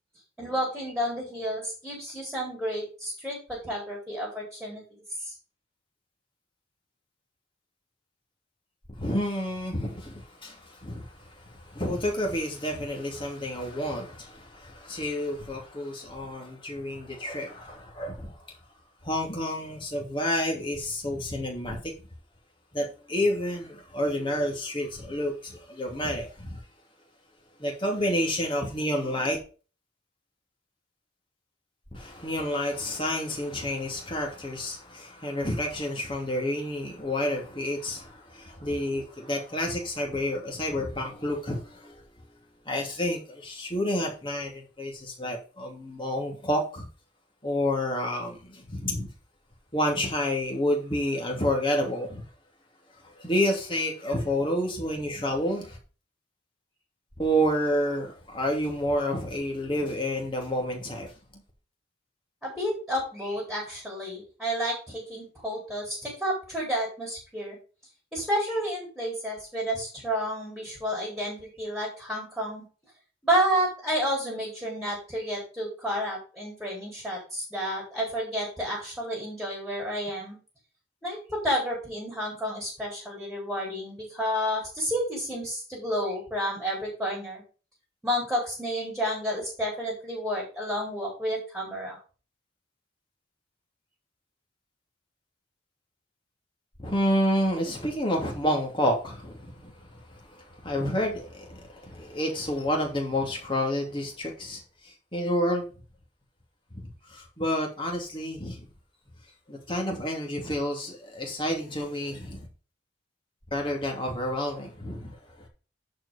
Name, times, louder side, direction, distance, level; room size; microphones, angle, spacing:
voice 1, 0.4-4.8 5.2-5.3 62.4-67.6 68.1-72.6 73.2-80.4 81.0-87.4 88.0-92.0, equal, ahead, 3.7 m, -30 dB
voice 2, 9.0-18.6 19.0-21.9 22.7-26.6 27.6-29.4 31.9-42.1 42.6-46.9 47.4-49.1 49.7-52.2 53.0-55.8 57.2-61.4 96.8-105.7 106.7-108.7 109.5-112.5 113.5-115.5, equal, 25° left, 2.7 m, -29 dB
10.5 x 4.8 x 5.1 m
head